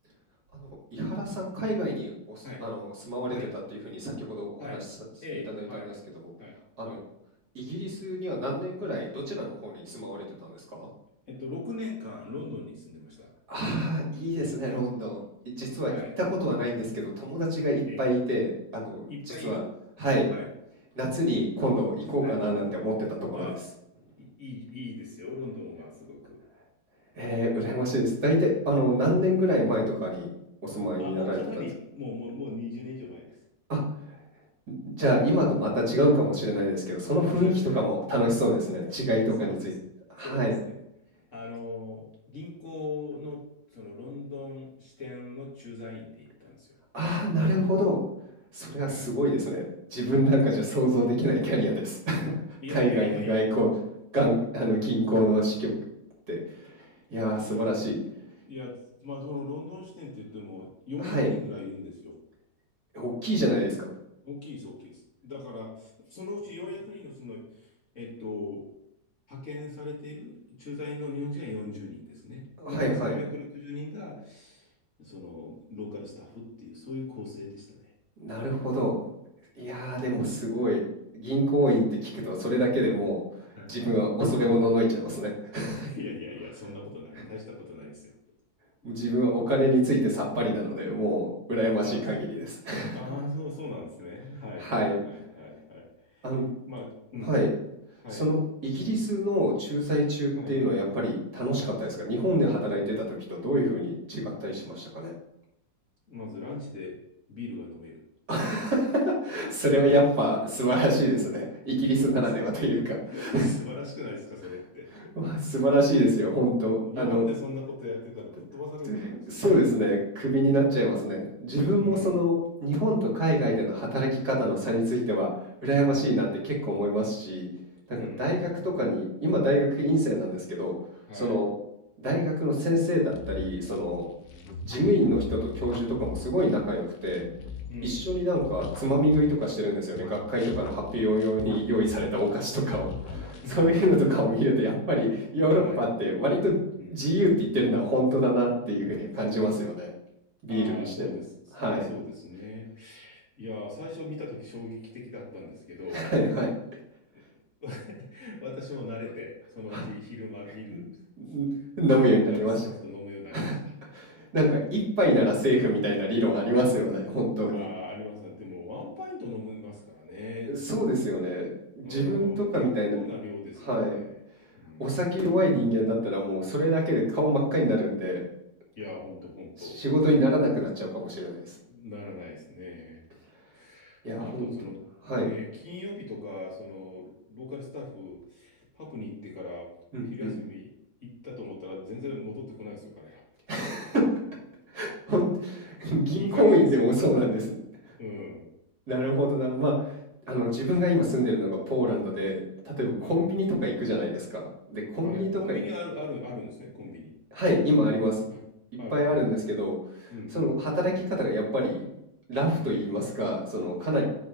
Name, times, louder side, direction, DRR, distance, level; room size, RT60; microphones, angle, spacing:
voice 1, 0.9-3.4 3.8-4.6 5.3-5.7 6.8-7.0 7.6-10.2 10.7-10.9 13.5-15.9 16.4-19.1 19.4-19.6 20.0-20.3 21.0-22.9 23.2-23.5 27.2-30.3 30.6-31.7 33.7-33.8 34.8-39.5 40.1-40.5 46.9-48.0 48.5-49.6 49.9-52.3 52.7-53.7 54.1-55.7 56.3-56.4 57.1-58.0 61.0-61.3 62.9-63.9 72.6-73.1 78.2-79.0 79.6-80.8 81.1-83.2 83.7-85.9 88.8-93.0 94.6-95.0 96.2-96.5 97.3-97.5 98.1-105.1 108.3-113.5 115.2-117.2 118.9-119.0 119.4-122.4 122.6-125.3 125.6-127.5 127.9-130.8 131.2-131.5 132.0-134.0 134.6-137.3 137.8-146.6 146.9-149.9 150.4-151.1 151.6-151.9 155.9-156.5 159.7-159.8 161.2-161.5 161.8-162.6 163.3-163.6 163.9-167.7 170.5-173.0 173.7-174.0 174.8-178.2 179.6-181.5 184.0-184.5 185.1-185.3 189.9-190.3 193.5-194.0 194.7-197.5 198.9-199.7 200.3-205.6 207.3-208.2 208.9-209.8 210.0-211.9 212.3-214.0, equal, 60° right, -3 dB, 2.4 m, -26 dB
voice 2, 5.2-5.9 6.4-6.6 6.8-7.0 11.3-13.3 15.8-16.2 17.8-18.0 19.1-19.7 20.3-20.5 22.2-22.4 23.3-23.6 24.2-26.4 31.0-33.3 37.2-37.9 39.4-39.7 40.2-40.8 41.3-43.4 43.7-46.7 48.9-49.1 50.4-50.6 52.6-53.5 57.4-57.7 58.4-58.8 59.0-62.2 64.2-67.7 68.0-68.6 69.3-74.7 75.0-77.9 83.6-83.7 85.7-88.1 91.8-92.0 92.9-97.4 98.0-98.3 100.3-100.6 101.5-101.8 106.1-107.0 107.3-108.0 111.8-111.9 113.1-114.9 115.9-116.2 116.8-119.4 121.8-122.2 125.9-126.2 128.0-128.4 131.1-131.4 134.2-134.5 137.7-138.0 142.2-142.3 143.4-143.7 145.6-145.8 146.8-146.9 150.5-156.1 157.6-160.9 161.3-161.7 162.0-163.7 167.5-170.6 171.8-174.2 174.6-175.1 178.8-179.8 181.7-183.0 183.6-184.8 185.1-189.7 190.0-190.7 191.0-193.2 196.1-197.2 198.0-198.5 203.0-203.2 205.0-207.1 208.3-208.4 208.8-209.5 210.1-210.5 212.5-212.7 213.9-214.0, left 3 dB, 45° left, -5 dB, 1.9 m, -39 dB
sound 1, 133.1-139.7 140.0-142.5 142.7-143.8, left 5 dB, 75° left, 1.3 m, -40 dB
4.7 x 4.3 x 5.0 m, 0.80 s
omnidirectional pair, 1.9 m